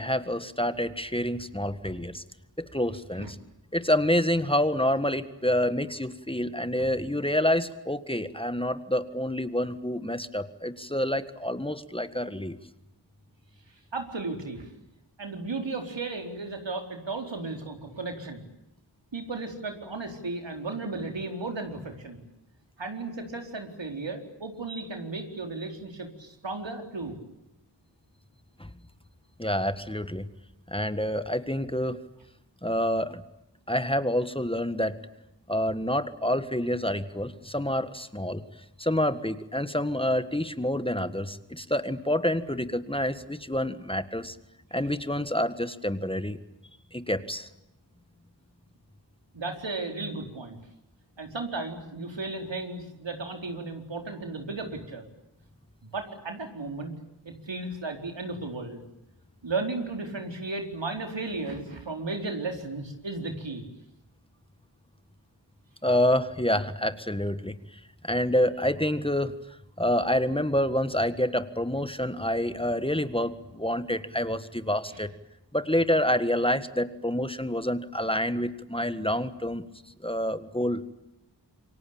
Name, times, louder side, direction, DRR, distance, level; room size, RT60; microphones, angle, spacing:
voice 1, 0.0-2.2 2.6-3.4 3.7-12.6 28.6-28.7 29.4-30.3 30.7-32.0 32.6-33.2 33.7-35.0 35.5-38.4 38.8-44.4 44.7-46.4 46.9-47.5 65.8-69.3 69.8-75.1 75.5-79.6 80.0-80.9, left 1 dB, 10° left, 11 dB, 1.6 m, -27 dB
voice 2, 13.9-14.7 15.2-18.4 19.1-22.2 22.8-27.2 49.3-50.6 51.2-55.0 55.8-56.9 57.2-58.8 59.4-63.6 74.9-75.0, right 3 dB, 85° right, 4 dB, 4.3 m, -35 dB
27.5 x 24.0 x 8.8 m, 0.84 s
wide cardioid pair, 55°, 43 cm